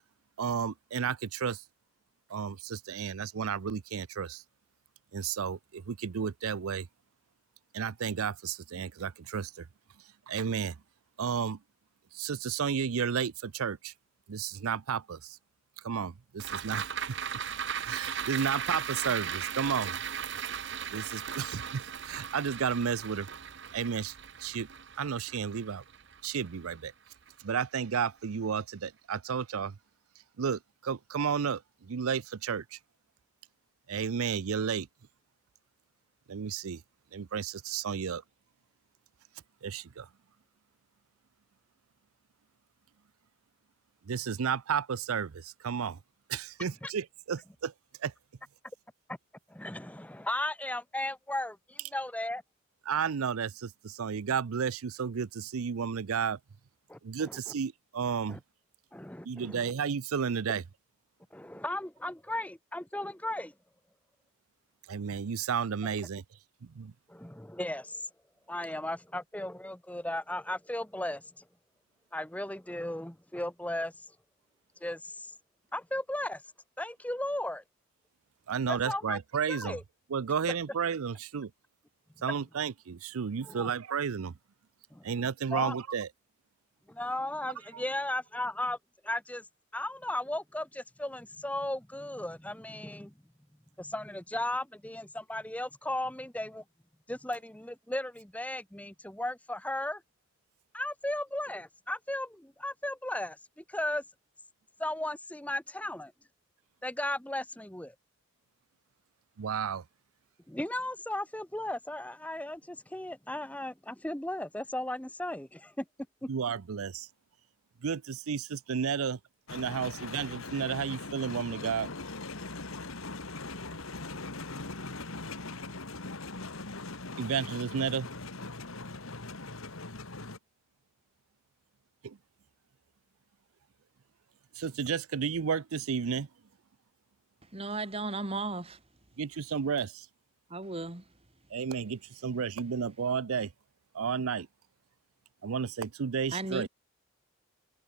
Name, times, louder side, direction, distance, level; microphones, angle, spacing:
voice 1, 0.4-1.6 2.3-4.4 5.1-6.9 7.7-9.7 10.3-10.8 11.2-11.6 12.1-13.9 14.3-15.4 15.8-16.9 17.8-19.9 20.9-23.3 23.7-24.7 25.0-25.8 26.2-26.9 27.4-29.7 30.4-32.8 33.9-34.9 36.3-36.8 37.1-38.2 39.6-40.1 44.1-46.0 46.3-47.7 48.0-48.1 52.9-56.4 57.0-58.4 59.2-60.6 64.9-66.2 66.8-66.9 78.5-79.8 80.1-81.5 82.2-84.3 85.0-86.1 87.7-87.8 109.4-109.8 116.3-117.1 117.8-119.2 119.5-121.9 127.2-128.1 132.0-132.2 134.6-136.3 139.2-140.1 141.5-143.5 143.9-144.5 145.4-146.7, right 6 dB, 90° right, 0.5 m, -32 dB
sound 1, 16.4-26.9 27.3-27.4, right 8 dB, 55° right, 0.9 m, -37 dB
voice 2, 49.5-52.4 56.9-57.4 58.3-58.4 58.9-59.7 61.3-63.5 67.1-68.0 68.5-71.2 72.1-73.9 74.8-75.3 75.7-76.4 76.8-77.6 78.7-79.2 79.5-79.8 83.4-83.7 84.9-85.0 85.5-85.7 86.9-88.8 89.0-89.4 89.7-93.1 93.8-96.6 97.1-100.0 100.7-104.0 104.8-106.1 106.8-107.9 110.5-115.8 116.2-116.3, left 1 dB, 5° left, 0.9 m, -36 dB
sound 2, 119.5-130.4, left 3 dB, 80° left, 2.7 m, -41 dB
voice 3, 137.5-138.8 140.5-141.0 146.3-146.7, right 2 dB, 25° right, 1.8 m, -35 dB
head